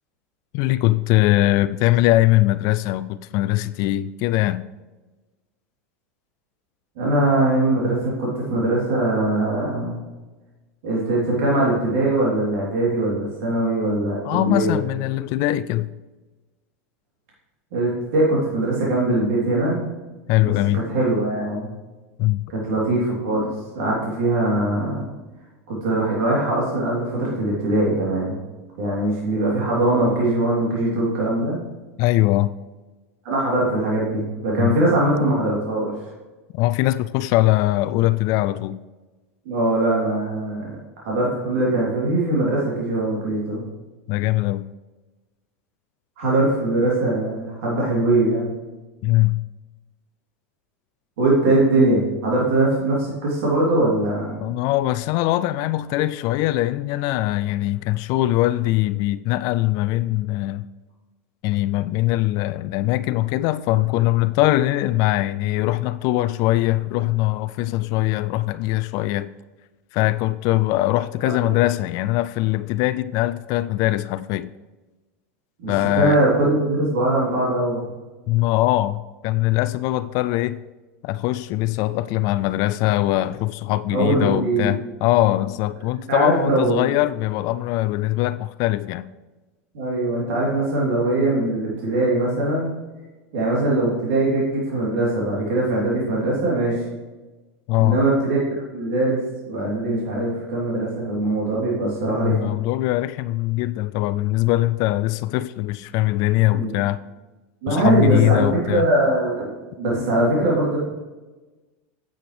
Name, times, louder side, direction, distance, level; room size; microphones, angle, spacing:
voice 1, 0.5-4.6 14.2-15.9 20.3-20.8 22.2-22.4 32.0-32.5 34.6-34.7 36.5-38.8 44.1-44.7 49.0-49.4 54.4-60.6 61.4-69.3 69.9-74.5 75.7-76.2 78.3-80.6 81.0-89.1 97.7-98.0 102.2-107.0 107.7-108.8, left 16 dB, 55° left, 0.4 m, -21 dB
voice 2, 6.9-10.0 10.8-14.8 17.7-19.8 20.4-21.7 22.5-25.0 25.7-28.4 28.8-31.6 33.2-35.9 39.4-40.8 41.0-43.6 46.2-48.5 51.2-54.5 71.2-71.5 75.6-77.8 83.9-84.7 85.1-85.2 86.1-86.9 89.7-92.7 93.3-96.8 97.8-98.4 98.7-99.2 99.5-102.5 106.5-106.7 107.6-109.5 109.8-110.8, right 2 dB, 70° right, 3.3 m, -21 dB
9.3 x 8.6 x 3.3 m
hypercardioid pair, 100°, 7 cm